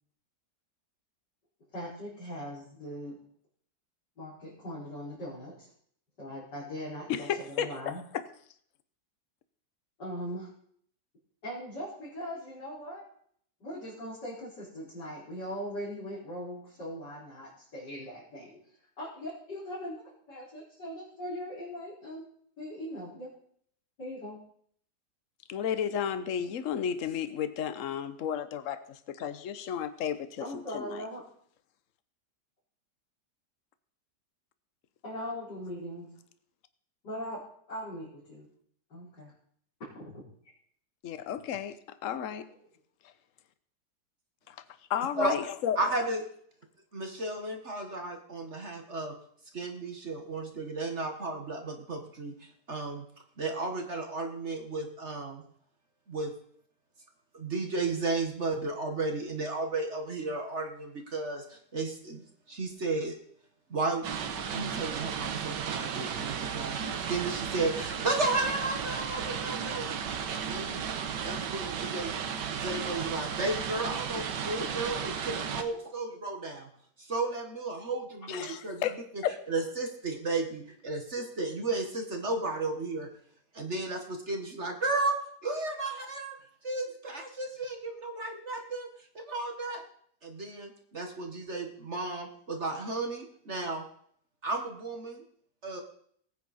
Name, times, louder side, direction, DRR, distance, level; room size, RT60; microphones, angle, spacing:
voice 1, 1.7-3.2 4.2-5.7 6.2-8.0 10.0-10.5 11.4-13.0 13.6-18.6 19.0-22.3 22.6-23.3 24.0-24.4 30.4-31.2 35.0-36.1 37.0-37.4 37.7-38.5 38.9-39.3 39.9-40.2, equal, 70° left, -11 dB, 5.5 m, -40 dB
voice 2, 7.1-8.2 25.5-31.0 41.0-41.8 42.0-42.5 44.5-44.6 44.9-45.8 78.3-78.9, left 9 dB, 55° left, 12 dB, 1.1 m, -33 dB
voice 3, 45.8-46.2 46.9-49.2 49.5-53.1 53.4-55.4 56.1-56.3 57.3-63.2 63.7-64.1 64.3-70.0 70.3-70.9 71.2-76.7 77.0-78.8 79.1-83.1 83.5-86.4 86.6-88.9 89.2-89.8 90.2-93.8 94.4-95.2 95.6-95.8, right 2 dB, 40° right, 5 dB, 1.7 m, -34 dB
sound 1, 64.0-75.6, right 7 dB, 80° right, 1.7 m, -34 dB
20.5 x 9.4 x 4.2 m, 0.62 s
omnidirectional pair, 1.9 m